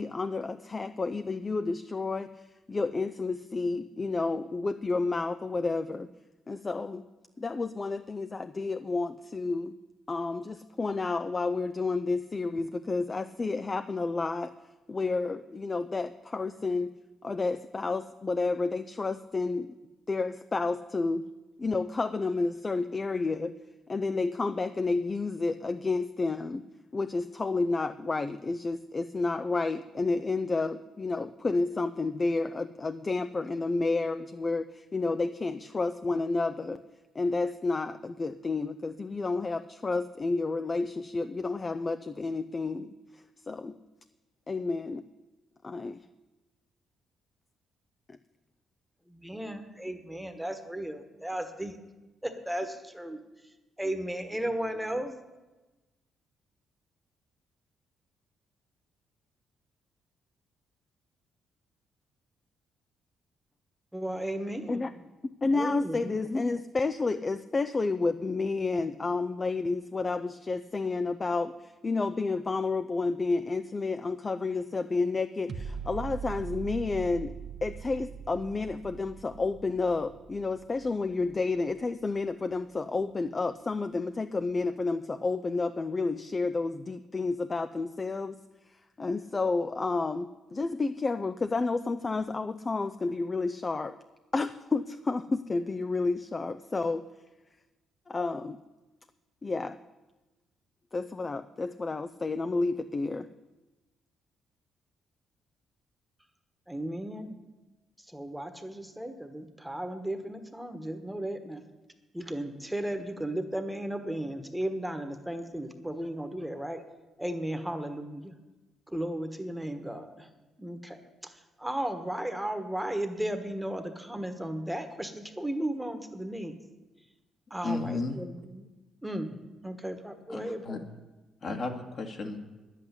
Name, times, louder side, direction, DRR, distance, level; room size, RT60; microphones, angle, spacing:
voice 1, 0.0-2.3 2.7-6.1 6.5-7.0 7.4-9.7 10.1-14.5 14.9-16.9 17.2-19.7 20.1-21.2 21.6-23.5 23.9-26.6 26.9-36.8 37.2-42.9 43.5-43.8 44.5-45.0 45.6-46.0 64.7-64.9 65.4-77.3 77.6-88.4 89.0-94.0 94.3-97.0 98.1-98.6 99.4-99.8 100.9-103.3, left 3 dB, 30° left, 11 dB, 0.5 m, -30 dB
voice 2, 49.1-51.8 52.2-53.2 53.8-55.1 63.9-64.8 65.6-66.2 106.7-107.4 108.1-111.6 112.1-116.8 117.2-118.3 118.9-120.3 120.6-121.3 121.6-126.5 127.5-128.7 129.0-130.9, right 1 dB, 5° right, 8 dB, 1.4 m, -35 dB
sound 1, 75.5-82.5 83.0-83.1, right 7 dB, 50° right, 0.9 m, -42 dB
voice 3, 127.6-128.2 130.3-130.8 131.4-132.5, left 3 dB, 50° left, 4 dB, 1.9 m, -34 dB
10.0 x 8.2 x 9.8 m, 1.1 s
cardioid pair, 90°, 0 cm